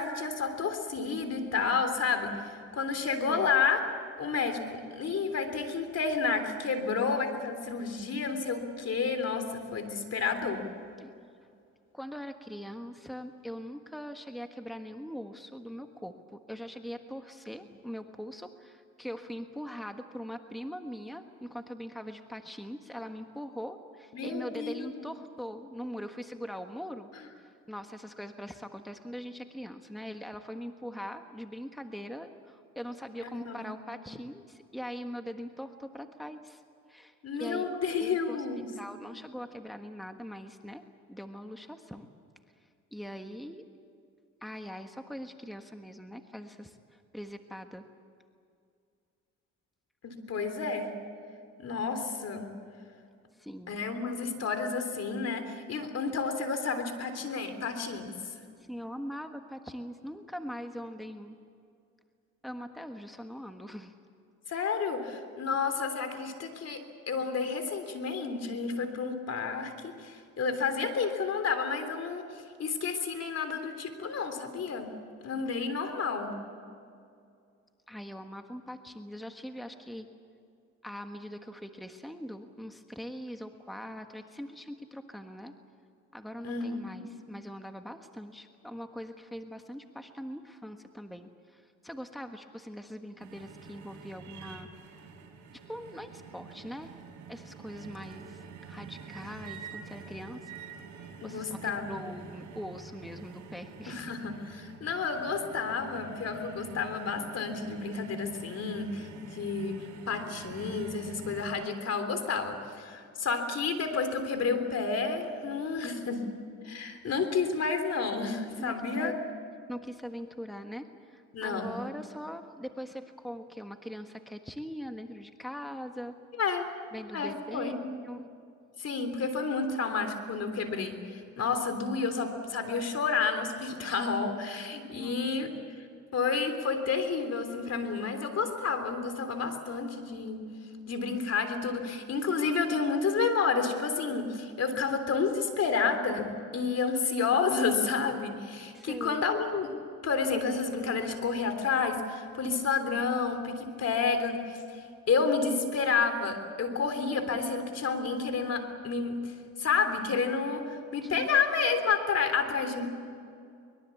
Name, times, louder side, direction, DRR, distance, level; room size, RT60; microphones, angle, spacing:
voice 1, 0.0-3.8 4.2-10.7 24.1-25.1 33.2-33.7 37.2-38.7 50.0-50.9 51.6-52.5 53.7-58.1 64.5-66.8 67.1-74.9 75.2-76.3 86.4-87.0 101.2-102.0 103.9-109.7 110.1-116.2 116.6-119.1 121.3-121.7 126.4-126.7 127.1-127.8 128.8-135.8 136.1-140.4 140.9-149.7 150.0-162.9, left 5 dB, 55° left, 8 dB, 3.5 m, -30 dB
voice 2, 11.9-27.1 27.3-36.6 36.9-38.4 38.8-40.8 41.1-42.1 42.9-43.6 44.4-47.8 53.4-53.8 58.6-61.4 62.4-63.9 77.9-80.1 80.8-85.5 86.1-94.7 95.0-95.1 95.7-97.0 97.3-98.4 98.7-100.5 101.2-101.6 101.9-104.0 118.6-119.2 119.7-126.1 126.9-128.3 134.9-135.3 148.7-149.2 161.0-161.3, equal, ahead, 6 dB, 1.4 m, -42 dB
sound 1, 93.2-111.5, right 5 dB, 75° right, 4.5 m, -47 dB
23.5 x 22.0 x 8.5 m, 2.3 s
cardioid pair, 90°, 30 cm